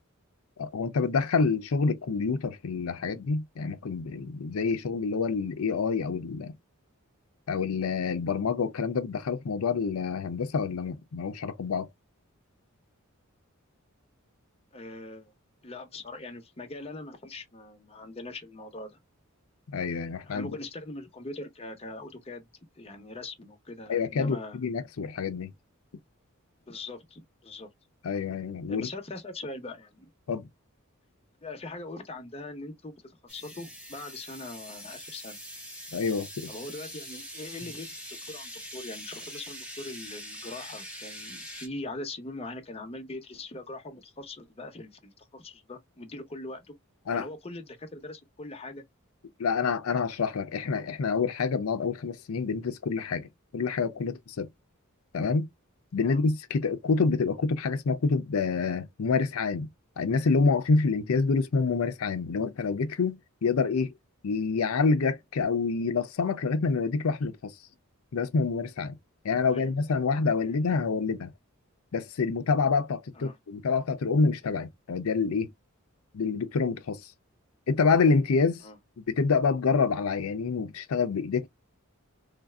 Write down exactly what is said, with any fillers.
هو انت بتدخل شغل الكمبيوتر في الحاجات دي؟ يعني ممكن ب- زي شغل اللي هو الاي اي او ال او ال- البرمجه والكلام ده، بتدخله في موضوع الهندسه ولا ما ما لهمش علاقه ببعض؟ آه لا بصراحة، يعني في مجال أنا ما فيش ما, ما عندناش الموضوع ده. ايوه ايوه احنا احنا عندنا. ممكن نستخدم الكمبيوتر ك- كأوتوكاد، يعني رسم وكده، ايوه كاد وثري إنما. دي ماكس والحاجات دي. بالظبط بالظبط. ايوه ايوه بس وال- أنا كنت أسألك سؤال بقى يعني. طب. يعني في حاجة قلت عندها إن أنتوا بتتخصصوا بعد سنة، آخر سنة. ايوه طب هو دلوقتي يعني إيه اللي بيفرق دكتور عن دكتور؟ يعني مش المفروض مثلا دكتور ال- الجراحة كان في عدد سنين معينة كان عمال بيدرس فيها جراحة، ومتخصص بقى في في التخصص ده ومديله كل وقته؟ ولا انا هو كل الدكاترة درست كل حاجة؟ لا انا انا هشرح لك. احنا احنا اول حاجه بنقعد اول خمس سنين بندرس كل حاجه، كل حاجه بكل تفاصيلها. تمام. اه. بندرس كت- كتب، بتبقى كتب حاجه اسمها كتب آه، ممارس عام. الناس اللي هم واقفين في الامتياز دول اسمهم ممارس عام، اللي هو انت لو جيت له يقدر ايه يعالجك او يلصمك لغايه ما يوديك لواحد متخصص. ده اسمه ممارس عام. يعني أنا لو جاي ايوه. مثلا واحده اولدها هولدها، بس المتابعه بقى بتاعت الطفل، اه. المتابعه بتاعت الام مش تبعي، هوديها للايه، للدكتور المتخصص. انت بعد الامتياز اه. بتبدا بقى تجرب على العيانين وبتشتغل بايديك.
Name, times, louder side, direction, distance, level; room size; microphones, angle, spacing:
voice 1, 0.6-6.5 7.5-11.9 19.7-20.5 23.9-25.5 28.0-28.9 30.3-30.5 35.9-36.5 47.1-47.3 49.4-54.5 55.1-55.5 55.9-59.7 60.0-63.9 64.2-67.5 68.1-69.0 69.2-71.3 71.9-75.5 76.1-77.0 77.7-78.6 79.1-81.5, left 4 dB, 80° left, 0.5 m, -27 dB
voice 2, 14.7-15.3 15.6-19.0 20.3-22.5 22.8-24.6 26.7-27.7 28.7-30.1 31.4-32.9 33.2-35.4 36.5-46.7 47.1-48.8 56.0-56.2 69.5-69.7 70.4-70.5 73.2-73.4 78.6-78.8, left 2 dB, 30° left, 0.8 m, -41 dB
sound 1, 33.3-41.7, equal, 5° right, 0.9 m, -43 dB
3.3 x 2.6 x 2.2 m
head